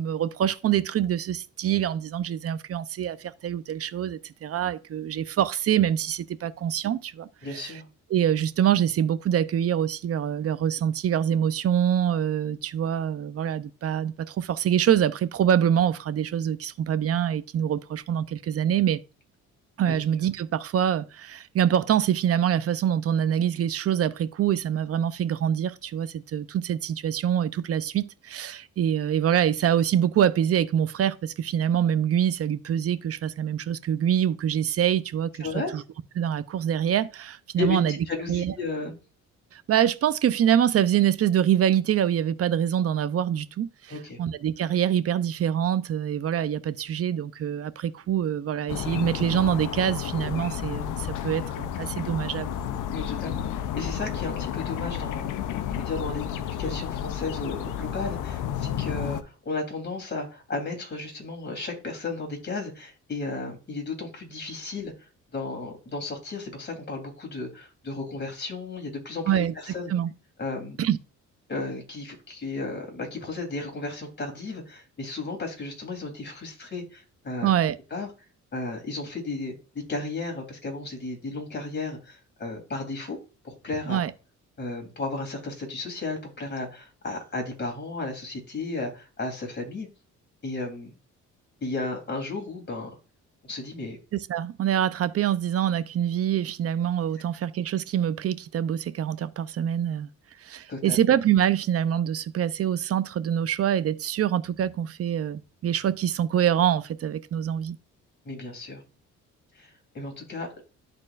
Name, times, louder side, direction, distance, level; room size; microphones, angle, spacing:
voice 1, 0.0-3.2 3.4-7.7 8.1-19.0 19.8-35.8 36.2-37.9 38.3-38.5 39.5-52.5 69.3-69.5 69.9-70.1 70.8-71.0 77.4-77.8 83.9-84.1 94.1-100.1 100.4-107.8, right 10 dB, 50° right, 0.7 m, -25 dB
voice 2, 7.4-7.9 19.8-20.0 35.4-35.7 37.6-39.0 43.9-44.2 52.9-53.5 53.7-55.4 55.7-69.9 70.4-70.8 71.5-77.5 77.9-78.1 78.5-83.2 83.4-84.0 84.6-89.9 90.4-90.9 91.6-93.0 93.4-94.0 100.7-101.0 108.2-108.8 109.5-110.6, left 3 dB, 35° left, 3.3 m, -34 dB
sound 1, 48.7-59.2, left 9 dB, 85° left, 0.7 m, -31 dB
13.0 x 4.4 x 2.5 m
cardioid pair, 90°, 30 cm